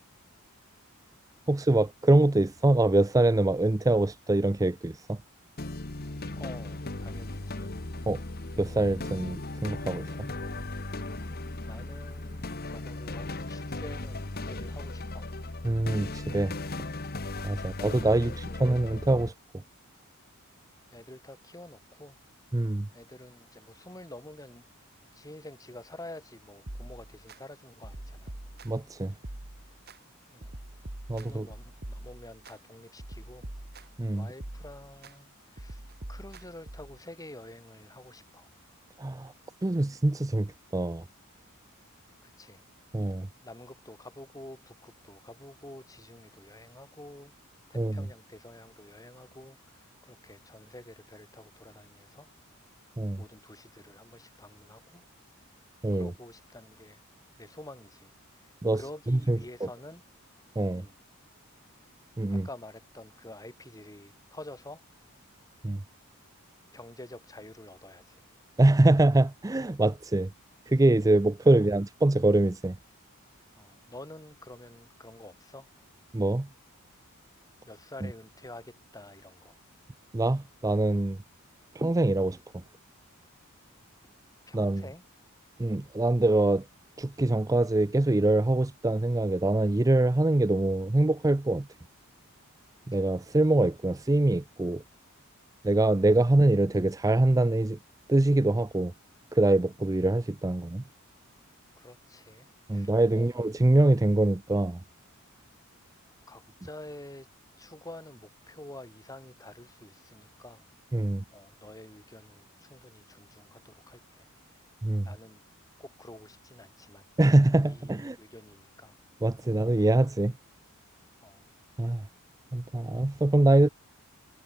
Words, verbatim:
혹시 막 그런 것도 있어? 아, 몇 살에는 막 은퇴하고 싶다 이런 계획도 있어? 어, 당연히 있지. 어, 몇 살쯤 생각하고 있어? 나는 적어도 한 육십 세는 일을 하고 싶어. 음, 집에. 맞아. 나도 나이 육십 하면 은퇴하고 싶고. 애들 다 키워놓고 음, 애들은 이제 뭐 스물 넘으면 지 인생 지가 살아야지 뭐 부모가 대신 살아주는 거 아니잖아. 맞지. 음, 나도 스물 그, 넘, 넘으면 다 독립시키고 음. 와이프랑 크루즈를 타고 세계 여행을 하고 싶어. 크루즈 진짜 재밌겠다. 어, 그치? 남극도 가보고 북극도 가보고 지중해도 여행하고 어, 태평양 대서양도 여행하고 그렇게 전 세계를 배를 타고 돌아다니면서 어, 모든 도시들을 한 번씩 방문하고 어. 그러고 싶다는 게 내 소망이지. 나 진짜 너무 그러기 재밌을 것 같아. 위해서는 어, 음, 음, 음, 아까 말했던 그 아이피들이 터져서 음. 경제적 자유를 얻어야지. 맞지. 그게 이제 목표를 어, 위한 첫 번째 걸음이지. 어, 너는 그러면 그런 거 없어? 뭐? 몇 살에 은퇴하겠다 이런 거. 나? 나는 평생 일하고 싶어. 난, 평생? 음, 난 내가 죽기 전까지 계속 일을 하고 싶다는 생각에 나는 일을 하는 게 너무 행복할 것 같아. 내가 쓸모가 있구나, 쓰임이 있고, 내가, 내가 하는 일을 되게 잘 한다는 의지- 뜻이기도 하고, 그 나이 먹고도 일을 할 수 있다는 거는. 그렇지. 음, 나의 뭐 능력으로 증명이 된 거니까, 각자의 추구하는 목표와 이상이 다를 수 있으니까 음, 어, 너의 의견은 충분히 존중하도록 할게. 음, 나는 꼭 그러고 싶진 않지만 개인의 의견이니까. 맞지, 나도 이해하지. 어, 아, 알았어. 그럼 나 이제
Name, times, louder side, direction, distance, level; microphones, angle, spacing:
voice 1, 1.5-5.2 8.1-8.2 8.6-10.3 15.6-16.5 17.4-19.3 22.5-22.9 28.6-29.1 31.1-31.5 34.0-34.3 39.0-39.3 39.6-41.0 42.9-43.3 47.8-48.1 53.0-53.2 55.8-56.1 58.6-58.8 59.1-59.4 60.6-60.8 62.2-62.5 65.6-65.8 68.6-70.3 70.7-72.8 76.1-76.5 80.1-81.2 81.7-82.6 84.5-84.8 85.6-86.7 87.0-91.7 92.9-94.8 95.6-97.8 98.1-98.9 99.3-100.8 102.7-104.8 110.9-111.2 114.8-115.1 117.2-118.2 119.2-120.3 121.8-122.1 122.5-123.7, right 2 dB, 15° right, 0.4 m, -24 dB
sound 1, 5.6-19.3, left 2 dB, 45° left, 1.6 m, -37 dB
voice 2, 6.4-7.7 11.6-15.3 18.2-18.6 20.9-22.2 22.9-24.6 25.1-28.4 30.3-30.5 31.1-33.5 34.1-35.8 36.1-38.5 42.2-42.6 43.4-47.3 47.7-52.3 53.2-55.0 55.9-57.0 57.4-58.1 58.4-60.0 60.7-60.9 62.3-64.8 66.7-68.3 71.5-71.6 73.5-75.7 77.6-79.6 84.5-85.0 92.9-93.0 101.8-103.3 106.3-107.3 107.6-110.6 111.3-114.3 114.5-114.7 115.0-115.4 115.8-117.1 117.7-119.0 119.4-119.9 121.2-121.4, left 1 dB, 15° left, 3.4 m, -48 dB
sound 2, 26.7-27.4 27.8-28.9 29.2-30.0 30.4-32.6 33.0-34.0 34.4-35.1 35.6-37.0, right 1 dB, 45° right, 2.0 m, -44 dB
head